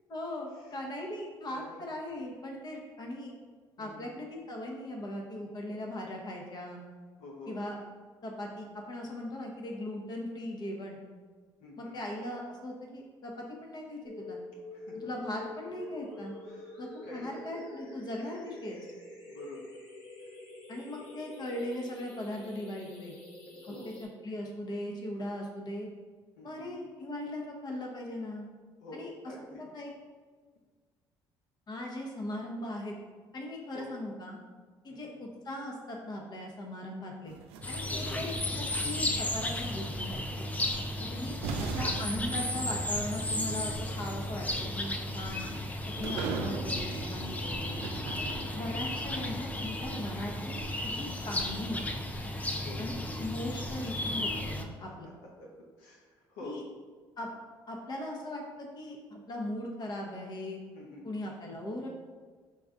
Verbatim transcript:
हो का नाही, नाही खात तर आहे. पण ते आणि आपल्याकडे ती सवय नाहीये बघा, की उकडलेल्या भाज्या खायच्या हो. किंवा चपाती. आपण असं म्हणतो ना, की ते ग्लुटन फ्री जेवण. हं, मग हं. ते आईला असं होतं, की चपाती पण नाही खायची तुला. मग तुला भात पण नाही खायचा. मग तू खाणार काय आणि तू जगणार कशी आहेस? बरोबर. आणि मग ते तळलेले सगळे पदार्थ दिवाळीचे. मग हो. ते चकली असू दे, चिवडा असू दे. हं, हं. अरे, दिवाळीला तर खाल्लं पाहिजे ना. हो, आणि असं म्हणतात ना, एक हा जे समारंभ आहेत आणि मी खरं हो. सांगू का, की हं, जे हं. उत्साह असतात ना आपल्या या समारंभातले आणि ते जर म्हणतात, की सकारात्मक गोष्टीसाठी आणि अशा आनंदाच्या वातावरणात तुम्हाला असं खावंसं वाटतं, की छान कुठे आपण गेलो, बाहेर गेलो. बऱ्याचशा वेळेला तुमच्या मनाची जी चांगली होते हो. आणि इमोशनल ईटिंग होतं बघा आपलं. हो. की आप आपल्याला असं वाटतं, की आपला मूड खराब आहे, हं, हं. कुणी आपल्याला ओरडलं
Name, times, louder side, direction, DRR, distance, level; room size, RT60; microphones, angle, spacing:
voice 1, 0.1-3.4 3.8-6.8 7.5-7.8 8.2-11.0 11.8-13.3 13.6-14.4 14.9-16.3 16.8-18.9 20.7-23.2 23.8-25.9 26.4-28.5 28.9-29.1 29.7-29.9 31.7-33.0 33.3-34.4 34.8-37.3 37.7-40.2 41.0-45.5 46.0-47.8 48.2-51.8 52.8-55.1 56.4-56.6 57.2-57.3 57.7-60.6 61.0-61.9, left 1 dB, 45° left, 0 dB, 1.1 m, -39 dB
voice 2, 1.5-1.8 3.8-4.1 7.2-7.6 11.6-12.0 14.7-15.2 16.5-16.8 17.0-17.3 19.3-19.7 23.6-23.9 26.4-26.8 28.8-29.7 33.7-33.9 34.9-35.2 37.9-38.3 41.4-41.7 47.5-47.8 52.6-52.9 55.4-55.5 55.8-56.6 60.7-61.1, left 2 dB, 90° left, -2 dB, 0.7 m, -47 dB
sound 1, 14.0-24.0, left 2 dB, 65° left, 1.2 m, -47 dB
sound 2, 37.3-39.6 40.9-41.0 41.4-48.9, right 5 dB, 85° right, 0.4 m, -41 dB
sound 3, 37.6-54.6, left 1 dB, 15° left, 0.5 m, -34 dB
5.8 x 2.4 x 3.7 m, 1.5 s
supercardioid pair, 75°, 9 cm